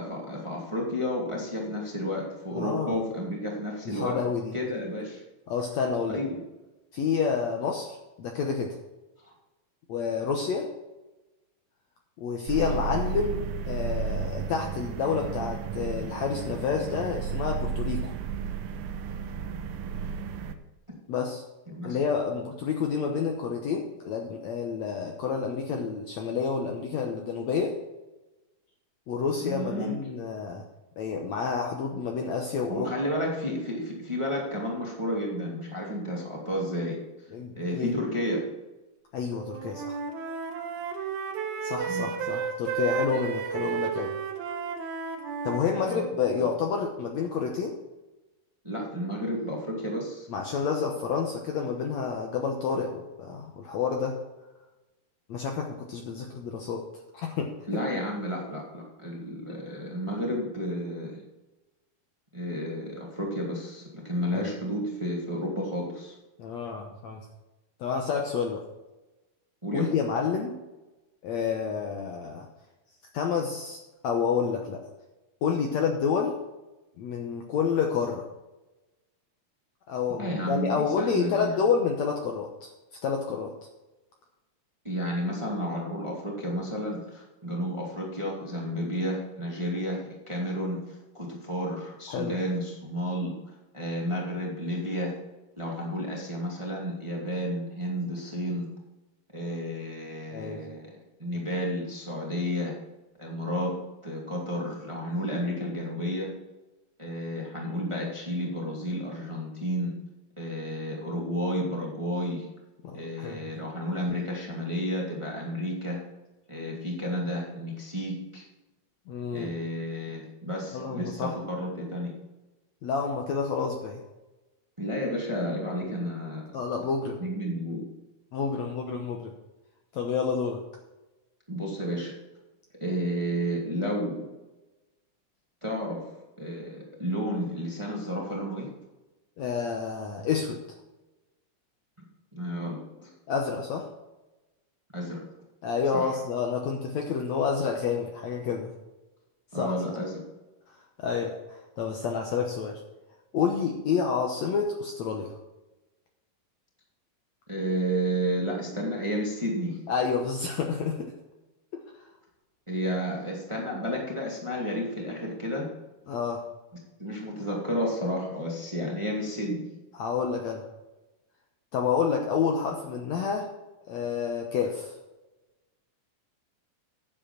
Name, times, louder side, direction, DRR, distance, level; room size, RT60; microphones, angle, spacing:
voice 1, 0.0-4.2 4.5-5.2 6.1-6.4 20.9-21.0 21.7-22.0 29.4-30.0 32.7-37.0 37.5-38.4 41.9-42.1 45.8-46.0 48.6-50.3 57.7-61.2 62.3-66.2 69.6-69.9 80.2-81.6 84.8-93.3 93.7-95.1 95.6-98.7 99.3-102.7 103.2-103.8 104.0-106.3 107.0-109.9 110.4-112.5 112.9-116.0 116.5-118.4 119.3-122.1 124.8-126.5 127.2-127.9 131.5-132.1 132.8-134.3 135.6-136.0 136.4-138.7 142.3-143.1 144.9-145.2 145.9-146.1 149.5-150.2 157.5-159.8 162.7-165.7 167.0-169.7, equal, 10° right, -2 dB, 1.8 m, -31 dB
voice 2, 2.5-3.0 3.9-4.6 5.5-6.2 6.9-8.8 9.9-10.7 12.2-18.1 21.1-21.4 21.8-27.8 29.1-30.6 31.0-32.9 37.3-37.9 39.1-40.0 41.6-44.1 45.4-47.8 50.3-54.2 55.3-56.9 57.1-57.8 64.3-64.5 66.4-67.3 67.8-68.7 69.7-70.6 71.2-72.5 73.1-73.8 74.0-74.8 75.4-76.4 77.0-78.3 79.9-82.7 83.0-83.5 92.1-92.3 100.3-100.6 112.8-113.4 119.1-119.5 120.7-121.4 122.8-124.0 126.5-127.2 128.3-129.3 129.9-130.6 139.4-140.6 143.3-143.9 145.6-148.8 149.5-149.7 151.0-152.8 153.3-155.4 159.9-161.1 166.1-166.5 169.9-170.6 171.7-173.5 173.9-174.9, left 6 dB, 70° left, 2 dB, 1.9 m, -29 dB
sound 1, 12.5-20.6, right 6 dB, 80° right, 2.4 m, -33 dB
Wind instrument woodwind instrument, 39.4-46.1, right 6 dB, 65° right, 2.3 m, -32 dB
10.0 x 7.6 x 5.8 m, 1.1 s
omnidirectional pair, 4.0 m